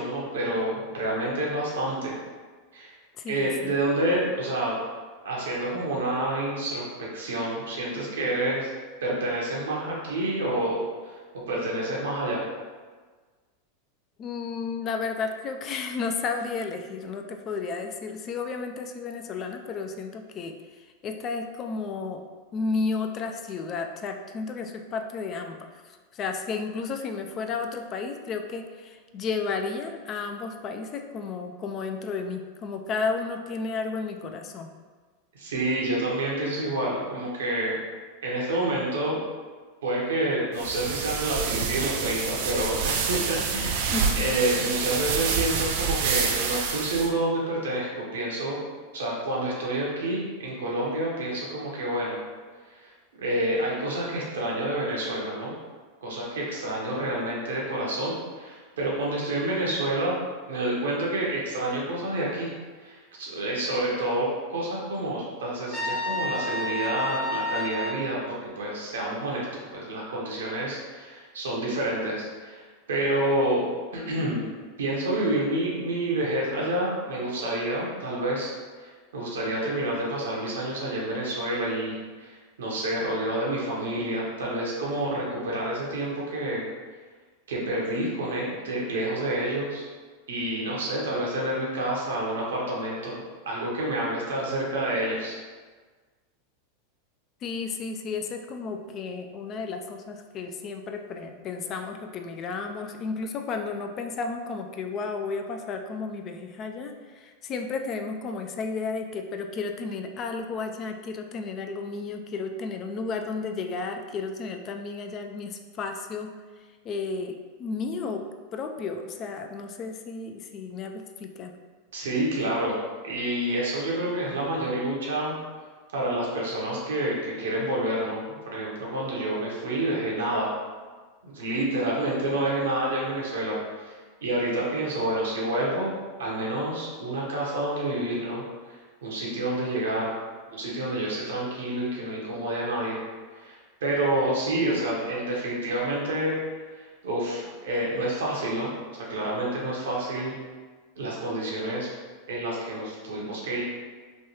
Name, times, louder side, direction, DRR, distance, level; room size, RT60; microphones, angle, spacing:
voice 1, 0.0-2.2 2.7-2.9 3.3-4.8 5.2-8.7 9.0-12.4 35.3-37.8 38.2-39.2 39.8-48.6 48.9-52.2 52.7-52.9 53.2-55.5 56.0-60.2 60.5-62.5 62.8-72.6 72.9-73.7 73.9-74.5 74.8-78.5 78.8-86.7 87.5-89.8 90.3-95.4 121.9-122.8 123.0-125.4 125.9-130.5 131.2-133.9 134.2-135.9 136.2-140.1 140.5-143.0 143.3-143.5 143.8-146.4 146.8-150.4 151.0-151.9 152.3-153.6, right 1 dB, 85° right, -4 dB, 0.9 m, -28 dB
voice 2, 3.2-3.8 14.2-22.2 22.5-34.7 43.9-44.2 97.4-116.3 116.8-118.2 118.5-121.6, left 4 dB, 40° left, 5 dB, 0.3 m, -33 dB
sound 1, 40.6-47.1, right 6 dB, 65° right, 0.4 m, -27 dB
Trumpet, 65.7-68.0, left 2 dB, 15° left, 0.9 m, -30 dB
3.2 x 2.2 x 2.9 m, 1.4 s
hypercardioid pair, 105°, 0 cm